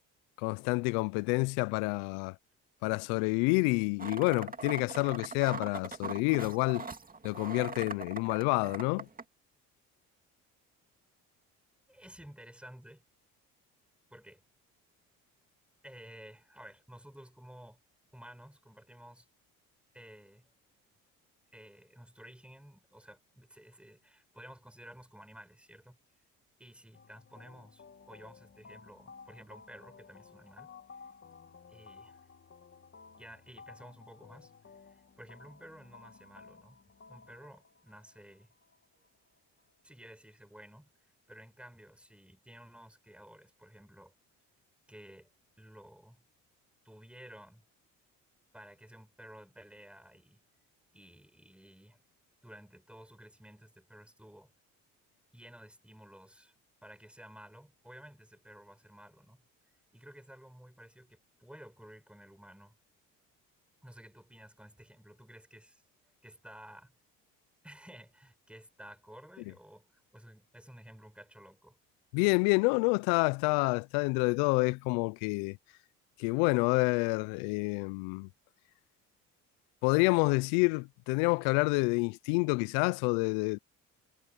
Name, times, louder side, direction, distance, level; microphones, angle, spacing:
voice 1, 0.4-2.4 2.8-6.9 7.2-9.1 72.1-75.6 76.2-78.3 79.8-83.6, left 28 dB, 85° left, 0.6 m, -28 dB
sound 1, 4.0-9.2, right 4 dB, 25° right, 2.2 m, -41 dB
voice 2, 11.9-13.0 14.1-14.4 15.8-17.8 18.1-19.3 19.9-20.5 21.5-26.0 26.6-30.7 31.7-32.2 33.2-36.8 37.1-38.5 39.8-44.1 44.9-45.3 45.6-46.2 46.8-47.6 48.5-50.4 50.9-52.0 52.4-54.5 55.3-56.5 56.8-59.4 59.9-62.8 63.8-65.8 66.2-66.9 67.6-71.8, equal, 5° right, 7.7 m, -53 dB
sound 2, 26.9-39.9, left 5 dB, 35° left, 2.2 m, -55 dB
supercardioid pair, 70°, 36 cm